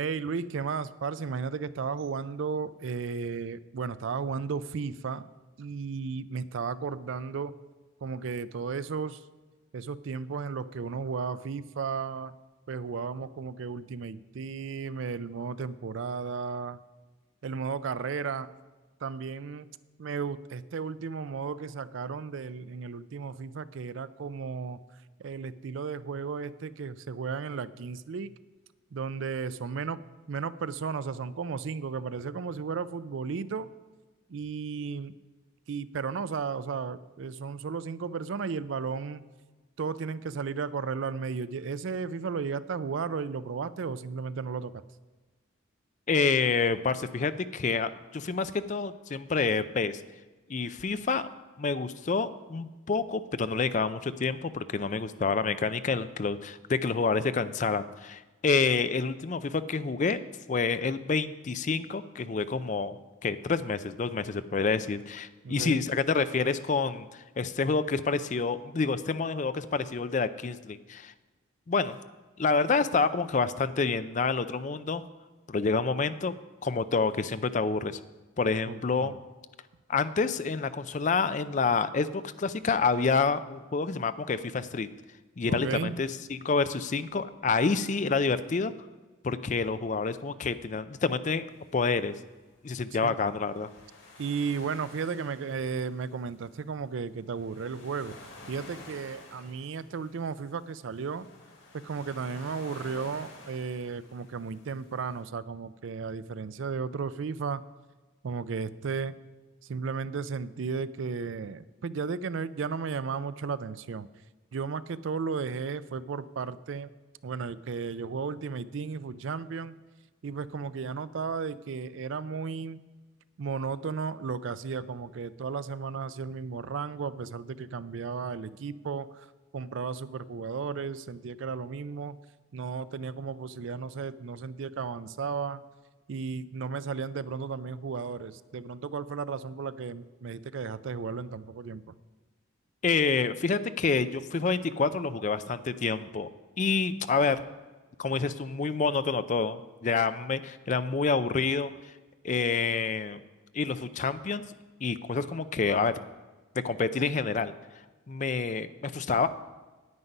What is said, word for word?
Hey Luis, ¿qué más? Parce, imagínate que estaba jugando, eh, bueno, estaba jugando FIFA y me estaba acordando como que de todos esos, esos tiempos en los que uno jugaba FIFA, pues jugábamos como que Ultimate Team, el modo temporada, el modo carrera. También me gust- este último modo que sacaron del, en el último FIFA que era como el estilo de juego este que se juega en la Kings League donde son menos, menos personas, o sea, son como cinco, que parece como si fuera futbolito, y, y pero no, o sea, o sea, eh, son solo cinco personas y el balón, todos tienen que salir a correrlo al medio. ¿Ese FIFA lo llegaste a jugar o lo probaste o simplemente no lo tocaste? Eh, parce, fíjate que ah, yo fui más que todo siempre P E S y FIFA me gustó un poco, pero no le dedicaba mucho tiempo porque no me gustaba la mecánica de que los, de que los jugadores se cansaran. Eh, el último FIFA que jugué fue el veinticinco, que jugué como, ¿qué? Tres meses, dos meses se podría decir. Y Ok. si a qué te refieres con este juego que es parecido, digo, este modo de juego que es parecido al de la Kings League. Bueno, la verdad estaba como que bastante bien, nada en el otro mundo, pero llega un momento, como todo, que siempre te aburres. Por ejemplo, antes en la consola, en la Xbox clásica, había un juego que se llamaba como que FIFA Street, y era Ok. literalmente cinco versus cinco. Ahí sí era divertido, porque los jugadores como que tenían literalmente poderes, y se sentía Sí. bacano, la verdad. Y bueno, fíjate que me, eh, me comentaste como que, que te aburre el juego. Fíjate que a mí este último FIFA que salió, pues como que también me aburrió eh, como que muy temprano, o sea, como que a diferencia de otros FIFA, como que este simplemente sentí de que, pues ya de que no, ya no me llamaba mucho la atención. Yo más que todo lo dejé fue por parte, bueno, el que yo juego Ultimate Team y Food Champion, y pues como que ya notaba de que era muy monótono lo que hacía, como que todas las semanas hacía el mismo rango, a pesar de que cambiaba el equipo, compraba superjugadores, sentía que era lo mismo, no tenía como posibilidad, no sé, no sentía que avanzaba y no me salían de pronto también jugadores. De pronto, ¿cuál fue la razón por la que me dijiste que dejaste de jugarlo en tan poco tiempo? Eh, fíjate que yo FIFA veinticuatro lo jugué bastante tiempo. Y, a ver, como dices tú, muy monótono todo. Ya me era muy aburrido. Eh, y los Food Champions y cosas como que, a ver, de competir en general, me, me frustraba.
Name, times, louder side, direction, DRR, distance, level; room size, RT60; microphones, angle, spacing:
voice 1, 0.0-5.2 5.6-7.5 8.0-9.3 9.7-12.3 12.7-16.8 17.4-18.5 19.0-19.7 20.0-24.8 25.2-28.3 28.9-30.0 30.3-33.7 34.3-35.1 35.7-39.2 39.8-44.8 65.4-65.8 78.7-79.2 85.5-86.0 93.0-93.2 94.2-98.1 98.5-101.3 101.8-107.6 108.2-109.2 109.6-114.1 114.5-116.9 117.2-119.8 120.2-122.8 123.4-129.3 129.5-132.2 132.5-135.6 136.1-142.0, right 5 dB, 70° right, 16 dB, 0.4 m, -34 dB
voice 2, 46.1-50.0 50.5-51.3 51.6-60.2 60.5-71.1 71.7-72.0 72.4-75.0 75.5-76.3 76.6-78.0 78.4-79.1 79.9-84.9 85.4-88.7 89.2-91.4 91.7-92.2 92.6-93.7 142.8-146.3 146.6-147.4 148.0-151.7 152.2-153.2 153.5-154.4 154.8-156.0 156.6-157.5 158.1-159.3, left 4 dB, 40° left, 14 dB, 0.4 m, -28 dB
sound 1, 91.5-105.2, left 2 dB, 75° left, 2.5 m, -51 dB
9.6 x 9.4 x 5.4 m, 1.2 s
head